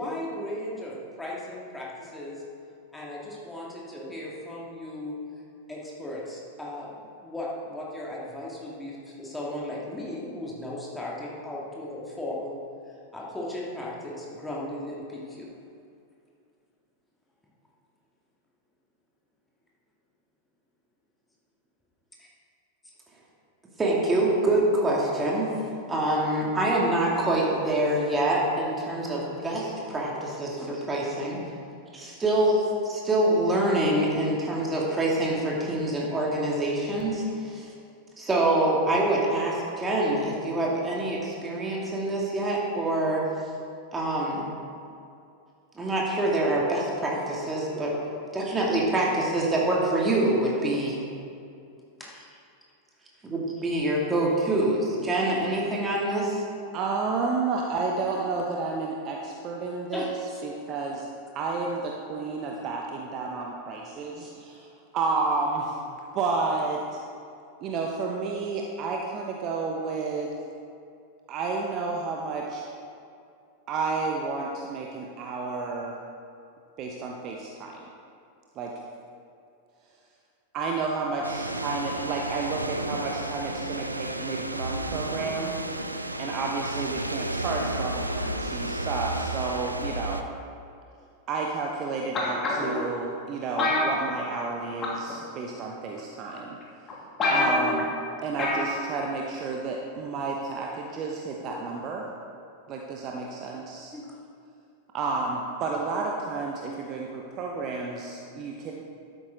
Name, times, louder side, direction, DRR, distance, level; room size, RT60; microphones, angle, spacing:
voice 1, 0.0-2.4 2.9-5.2 5.7-12.6 12.9-15.5 22.2-22.3 22.8-22.9 29.5-29.6 30.6-30.7 47.1-47.2 47.5-48.0 52.0-52.4 59.9-60.4 62.5-62.6 64.2-64.3 85.0-85.3 103.9-104.2, left 1 dB, 10° left, -5 dB, 2.2 m, -37 dB
voice 2, 23.8-25.5 25.9-31.4 31.9-37.7 38.2-43.3 43.9-44.5 45.8-47.9 48.3-51.0 53.2-56.4, right 1 dB, 15° right, -4 dB, 2.4 m, -25 dB
voice 3, 56.7-60.1 60.4-61.1 61.3-67.0 67.6-70.3 71.3-72.6 73.7-76.0 76.8-77.8 78.5-78.7 80.5-85.6 86.2-90.3 91.3-96.6 97.3-97.9 98.2-102.1 102.7-103.9 104.9-108.7, right 4 dB, 35° right, 0 dB, 0.9 m, -31 dB
sound 1, 81.2-90.2, right 1 dB, 85° right, 0.4 m, -32 dB
sound 2, 92.1-92.8 93.6-94.5 94.8-95.1 96.0-96.1 96.6-96.7 96.9-97.0 97.2-97.9 98.4-98.7 99.0-99.1, left 2 dB, 25° left, 2.2 m, -25 dB
12.0 x 8.9 x 3.8 m, 2.5 s
figure-of-eight pair, 90°, 0 cm